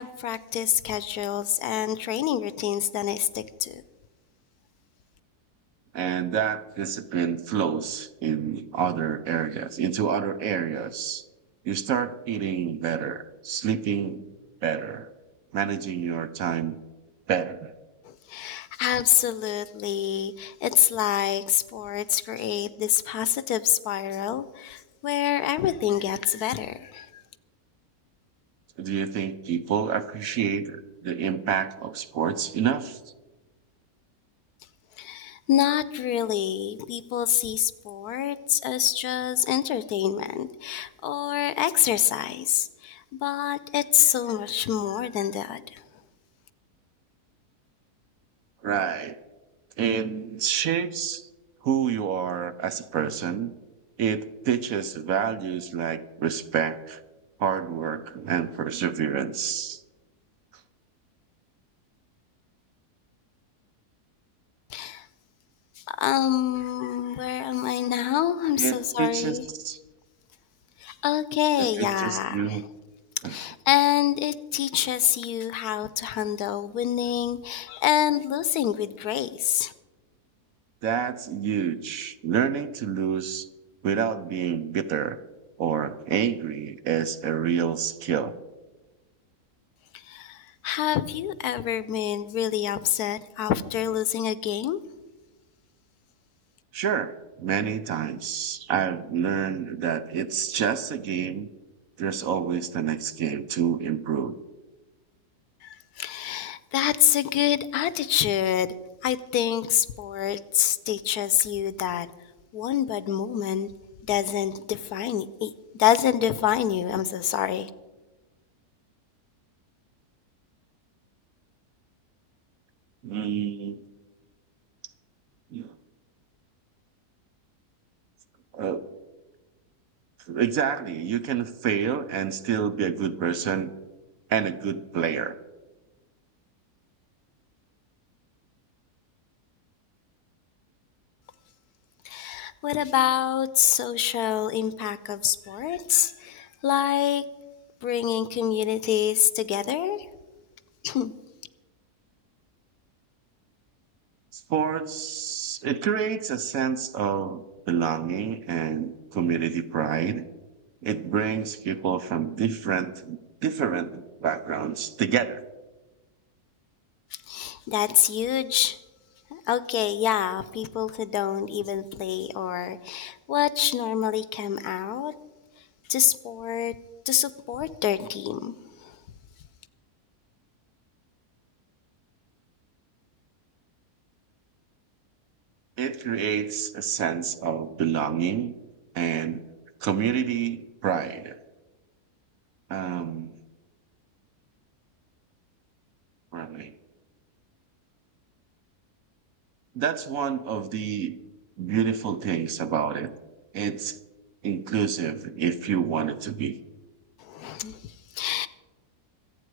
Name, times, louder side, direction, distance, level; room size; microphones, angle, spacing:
voice 1, 0.0-3.8 18.0-27.2 35.0-45.8 64.7-65.1 65.8-69.4 70.8-72.6 73.2-79.7 89.9-94.8 105.6-108.7 109.0-112.1 112.5-113.7 114.0-115.5 115.8-117.7 142.0-147.2 147.8-150.1 150.8-151.1 167.1-168.8 169.3-175.1 175.9-176.7 177.1-178.6 178.8-179.0 207.2-208.5, left 11 dB, 75° left, 1.1 m, -26 dB
voice 2, 5.9-11.2 11.6-14.2 14.6-15.1 15.5-16.8 17.3-17.7 28.8-33.0 48.6-49.2 49.8-51.3 51.6-53.5 54.0-57.0 57.4-59.8 68.6-69.8 71.6-72.6 73.2-73.4 80.8-83.5 83.8-85.2 85.6-88.4 96.7-101.5 102.0-104.3 123.0-123.8 125.5-125.7 128.5-128.9 130.3-133.7 134.3-135.4 154.3-160.2 160.8-165.4 185.8-188.5 188.9-189.4 189.8-191.4 192.7-193.3 196.3-196.7 199.7-201.2 201.6-203.1 203.5-204.0 204.4-206.6, right 8 dB, 65° right, 1.0 m, -28 dB
25.0 x 8.6 x 4.7 m
omnidirectional pair, 1.7 m